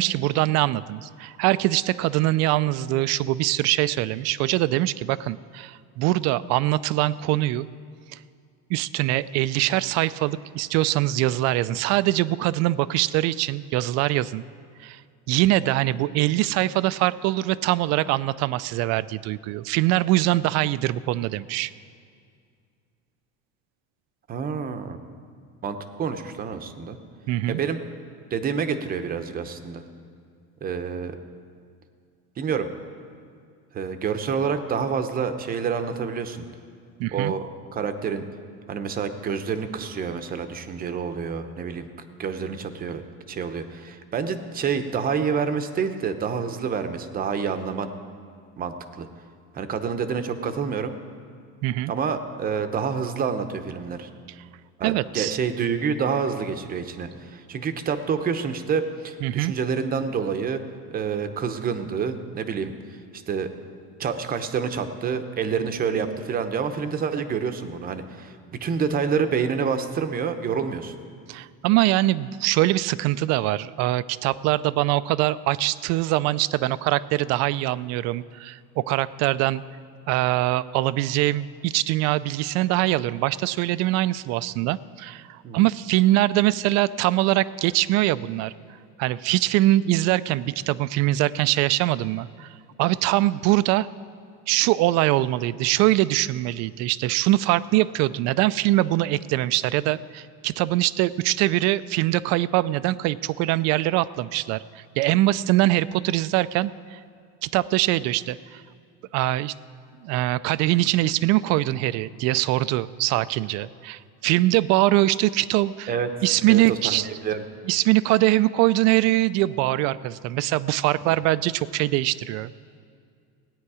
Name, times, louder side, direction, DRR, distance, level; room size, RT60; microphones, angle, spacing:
voice 1, 0.0-7.7 8.7-14.4 14.8-15.0 15.3-21.7 27.3-27.6 37.0-37.3 51.6-51.9 54.8-55.4 59.2-59.5 71.3-79.6 80.1-88.5 89.0-92.5 92.8-93.9 94.5-107.0 107.4-108.6 109.1-109.5 110.0-115.9 116.2-117.1 117.7-122.5, right 16 dB, 60° right, 18 dB, 0.4 m, -23 dB
voice 2, 24.3-25.0 25.6-27.0 27.5-27.8 28.3-29.8 30.6-31.1 32.4-32.7 33.7-36.4 37.1-38.3 38.7-41.9 42.2-43.0 43.3-47.9 48.6-49.1 49.5-50.9 51.9-54.1 54.8-60.6 60.9-62.7 63.1-63.5 64.0-68.4 68.6-70.9 85.4-85.7 115.9-116.1 116.5-117.4 121.1-121.2, right 6 dB, 30° right, 9 dB, 0.8 m, -28 dB
17.0 x 9.4 x 4.8 m, 2.3 s
cardioid pair, 145°, 31 cm